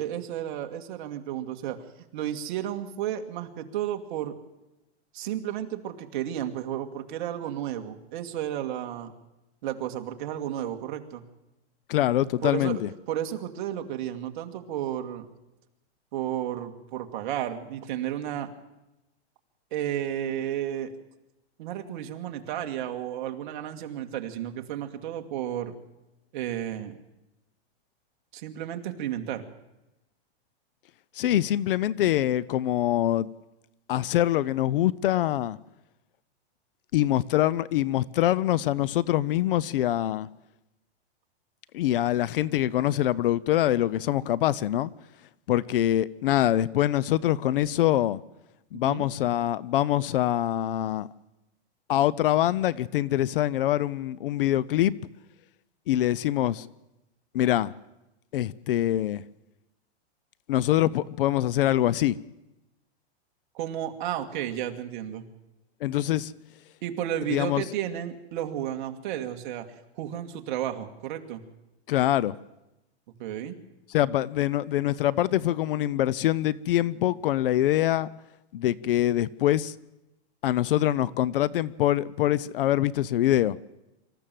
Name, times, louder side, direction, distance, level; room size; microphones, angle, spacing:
voice 1, 0.0-1.8 2.1-4.3 5.1-9.1 9.6-11.2 12.4-12.8 13.1-15.3 16.1-18.5 19.7-20.9 21.6-25.8 26.3-27.0 28.3-29.4 48.8-49.1 63.5-65.2 66.8-69.7 70.0-71.4 73.2-73.6, right 11 dB, 45° right, 2.0 m, -32 dB
voice 2, 11.9-12.9 31.2-33.3 33.9-35.6 36.9-40.3 41.7-44.9 45.5-48.2 48.7-51.1 51.9-55.0 55.9-56.7 57.3-57.7 58.3-59.2 60.5-62.2 65.8-66.3 67.3-67.6 71.9-72.4 73.9-78.1 78.5-79.7 80.4-83.6, left 13 dB, 55° left, 0.6 m, -24 dB
25.0 x 14.0 x 7.6 m
supercardioid pair, 160°, 33 cm